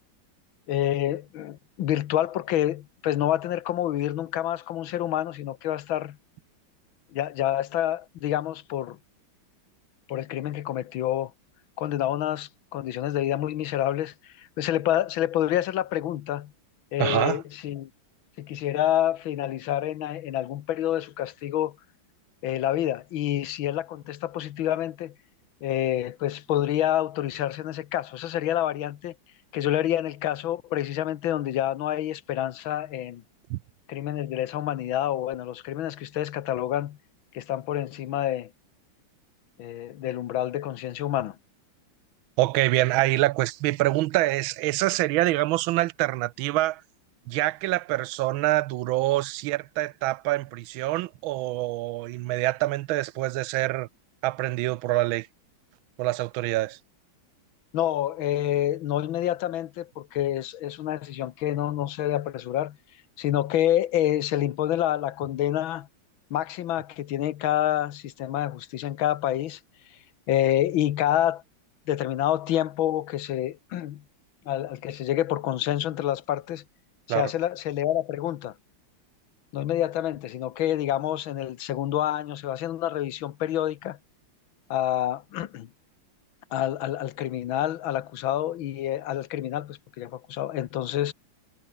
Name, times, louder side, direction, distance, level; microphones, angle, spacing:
voice 1, 0.7-6.2 7.1-9.0 10.1-11.3 11.8-16.5 16.9-17.9 18.4-21.8 22.4-25.1 25.6-29.1 29.5-33.2 33.9-37.0 37.3-38.5 39.6-41.4 57.7-62.8 63.2-65.9 66.3-69.6 70.3-71.4 71.9-74.0 74.5-76.6 77.1-78.5 79.5-84.0 84.7-85.7 86.5-91.1, left 12 dB, 80° left, 1.8 m, -28 dB
voice 2, 17.0-17.4 33.5-33.6 42.4-46.8 47.3-53.9 54.2-55.3 56.0-56.8 77.1-77.3, right 17 dB, 90° right, 1.4 m, -25 dB
omnidirectional pair, 2.2 m